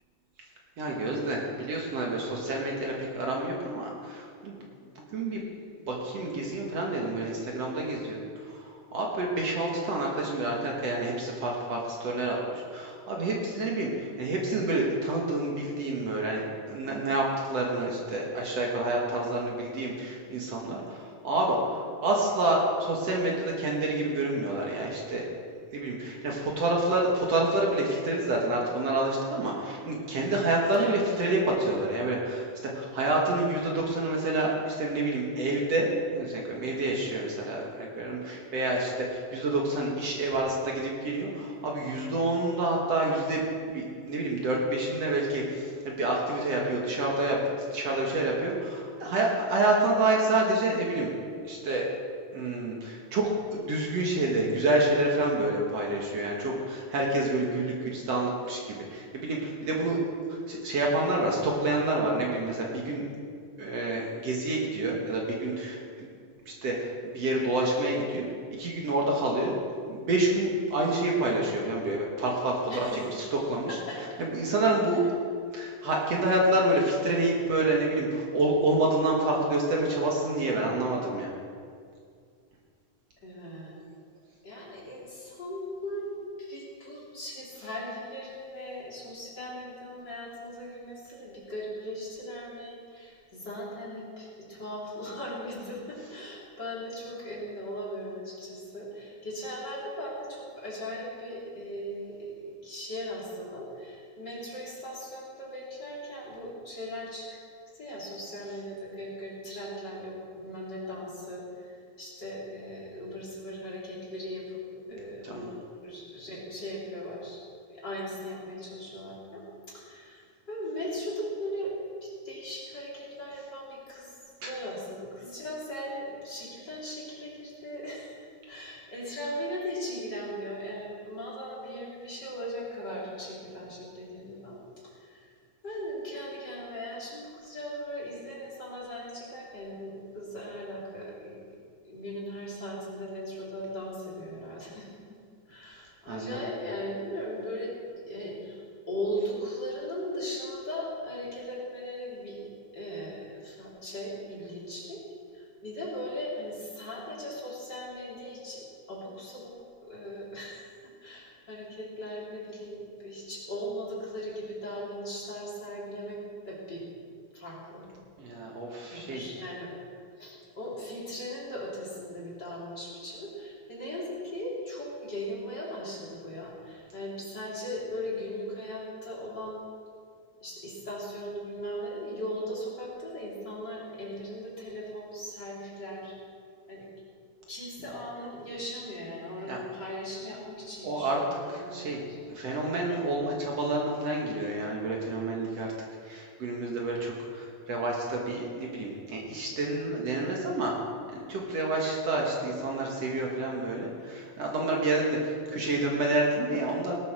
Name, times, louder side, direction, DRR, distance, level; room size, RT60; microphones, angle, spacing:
voice 1, 0.8-4.6 5.0-5.4 5.9-8.6 8.9-25.3 25.7-32.5 32.7-51.1 51.4-51.9 52.3-60.0 60.3-63.1 63.6-66.1 66.5-68.3 68.6-69.6 69.9-73.8 74.2-75.1 75.5-81.3 115.3-115.5 124.4-124.5 146.1-146.4 168.2-169.2 189.5-189.6 190.8-191.2 191.5-195.7 196.0-200.7 201.1-206.9, right 2 dB, 60° right, -1 dB, 2.7 m, -28 dB
voice 2, 72.7-73.1 73.7-74.2 83.2-83.8 84.4-107.3 107.7-114.6 114.9-115.6 115.8-117.4 117.7-121.7 122.0-124.2 124.4-135.3 135.6-141.4 141.8-145.2 145.5-147.7 148.0-148.6 148.9-152.4 152.7-155.0 155.3-159.5 159.8-160.7 161.0-166.8 167.3-167.9 168.8-169.7 170.2-179.6 180.4-186.1 186.7-186.9 187.5-192.2, equal, 35° left, -6 dB, 3.6 m, -38 dB
19.0 x 8.2 x 6.2 m, 2.2 s
omnidirectional pair, 3.5 m